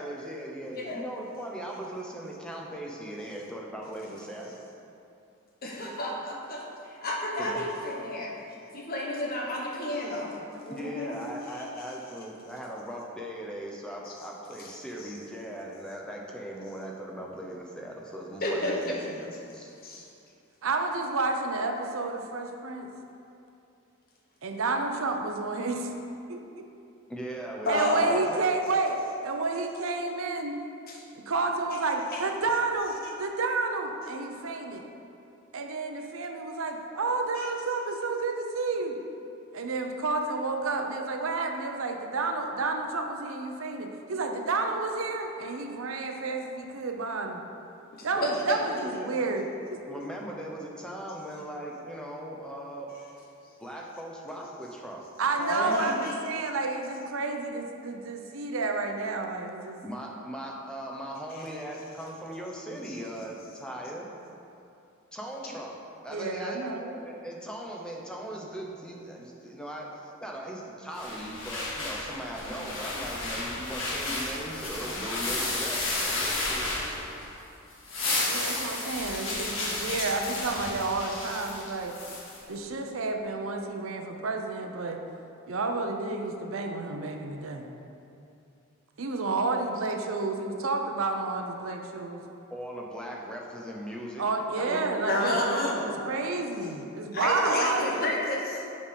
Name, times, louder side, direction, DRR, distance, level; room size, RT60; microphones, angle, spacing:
voice 1, 0.0-4.5 7.4-7.6 10.7-19.3 19.5-19.7 27.1-28.4 48.1-48.4 48.8-49.2 49.9-52.9 53.6-55.0 59.8-64.1 65.1-65.8 66.0-77.0 92.5-94.2 94.5-96.0, right 1 dB, 5° left, -2 dB, 0.9 m, -39 dB
voice 2, 0.6-1.0 5.6-6.6 7.0-8.3 8.7-10.3 10.6-11.2 11.8-11.9 14.6-14.7 15.0-15.1 18.4-18.9 19.3-19.4 19.8-20.0 27.7-28.3 30.9-31.0 37.4-37.5 48.0-48.6 55.4-56.1 62.9-63.0 95.1-95.8 97.1-98.6, left 1 dB, 45° left, -2 dB, 1.3 m, -30 dB
voice 3, 20.6-22.9 24.4-25.9 26.3-26.4 27.7-30.6 31.1-34.8 35.5-39.0 39.5-47.4 48.0-49.8 55.2-59.8 66.1-66.8 78.3-82.0 82.5-85.0 85.5-87.7 89.0-92.2 94.2-97.9, right 3 dB, 90° right, 4 dB, 0.7 m, -30 dB
sound 1, 70.9-77.3 77.7-82.4, left 2 dB, 70° left, 1.8 m, -32 dB
7.3 x 5.3 x 5.2 m, 2.7 s
head